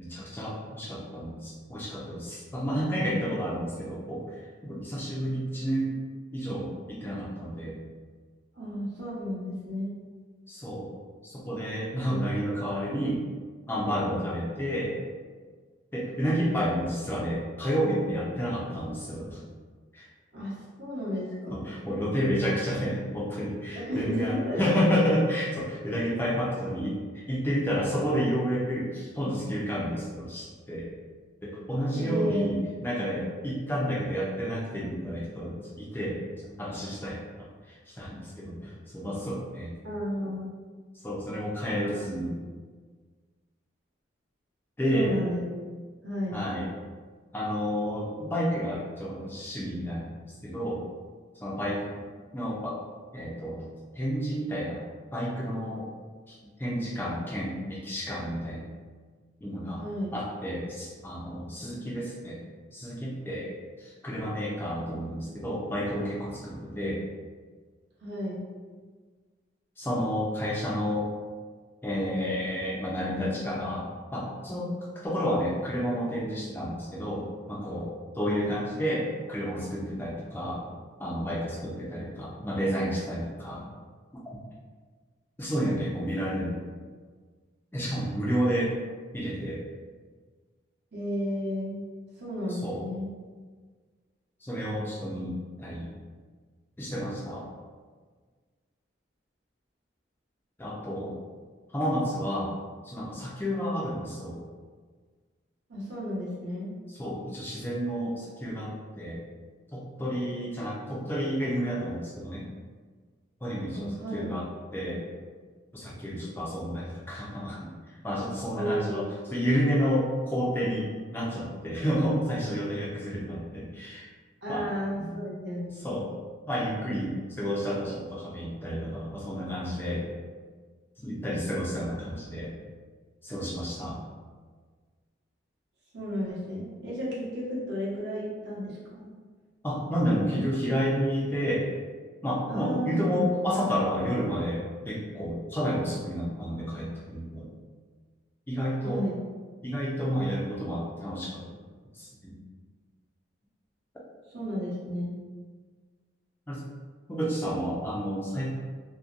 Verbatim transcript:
めちゃくちゃ美味しかったんです。美味しかったです。ま、ま、何回か行ったことあるんですけど、こう、結構久しぶりにいちねん以上行ってなかったので、ああ、そうなんですね。そう、そこで、まあ、うなぎの代わりにハンバーグを食べて、で、うなぎパイも実はね、火曜日ってやってなかったんですよ。あ、そうなんですか。もう予定めちゃくちゃね、本当に全然そう、うなぎパイファクトリーに行ってみたら、そこでようやく本日休館日ですってのを知って、で、同じ曜日にええなんかね、行ったんだけどやってなくてみたいな人がいて、ちょっと話したいなしたんですけど、そう、ま、そうね。ああ、そう、それも帰らずに、で、そうなんです。はい。はい。あの、バイクが一応趣味になるんですけど、そのバイクの、ばえっと、展示みたいな、バイクの展示館兼歴史館みたいなのがはい。あって、すあの、スズキですね。スズキって車メーカーだと思うんですけど、バイクも結構作ってて、はい。その会社の、えー、まあ、成り立ちから、まあ、そのところはね、車も展示してたんですけど、まあ、こう、どういう感じで車を作ってたりとか、あの、バイク作ってたりとか、まあ、デザインしたりとか、そういうの結構見られる。でしかも無料で入れて、ええ、そうなんですそう、ね。それをちょっと見に行ったりしてました。であと、浜松は、そのなんか砂丘があるんですよ。あ、そうなんですね。そう、一応自然の砂丘があって、鳥取じゃなく、鳥取が有名だと思うんですけどね。ここにも一あ、応砂はい。丘があって、砂丘ちょっと遊んだりとか、まあちょっとそんな感じの、ええ、そういう緩めの工程になっちゃって、もう最初予定が崩れたんで、まあ、ああ、そうですよね。そう、まあゆっくり過ごした後ちょっとカフェ行ったりとか、まあそんな感じで、ゆったり過ごすような感じで過ごしました。そうなんですね。え、じゃあ結局どれぐらい行ったんですか？あ、なんでも結局日帰りで、まあ、まあ、言うてああも朝から夜まで結構かなり遅くになったので帰ってくるのが、意外ー、と、はい。意外とまあやることがあって楽しかったですね。そうなんですね。あれ、小口さんは、あの、最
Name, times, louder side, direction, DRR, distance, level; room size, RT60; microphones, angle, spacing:
voice 1, 0.0-6.0 6.3-7.8 10.5-10.9 11.2-13.2 13.7-14.9 15.9-19.4 19.9-20.1 21.5-30.9 31.4-32.6 32.8-36.2 36.5-39.7 41.0-42.4 44.8-45.1 46.3-46.7 47.3-50.1 50.4-50.8 51.4-52.1 52.3-52.8 53.1-53.6 53.9-54.8 55.1-55.9 56.3-58.7 59.4-59.8 60.1-62.4 62.7-63.5 63.8-67.0 69.8-71.1 71.8-74.7 75.0-80.7 81.0-83.7 84.3-84.4 85.4-86.6 87.7-88.7 89.1-89.6 92.5-92.8 94.4-95.9 96.8-97.5 100.6-101.2 101.7-102.6 102.8-104.4 106.9-109.2 109.7-112.4 113.4-114.5 114.7-115.0 115.7-117.7 118.0-124.1 124.5-124.6 124.9-125.1 125.8-126.1 126.5-130.1 131.0-132.5 133.2-134.0 139.6-141.7 142.2-147.5 148.5-149.1 149.6-151.4 151.9-152.4 156.5-156.6 157.1-158.5, equal, 10° left, -6 dB, 0.4 m, -30 dB
voice 2, 8.5-9.9 20.3-21.7 23.7-24.7 31.9-32.5 39.8-40.4 41.6-42.2 44.9-45.4 46.0-46.4 59.8-60.1 66.8-67.0 68.0-68.4 78.3-78.6 90.9-91.8 92.2-93.1 105.7-106.7 113.7-114.3 118.5-119.0 124.4-125.9 135.9-139.1 142.5-143.3 148.8-149.2 154.3-155.1, equal, 60° right, -6 dB, 0.7 m, -33 dB
2.6 x 2.1 x 2.4 m, 1.5 s
head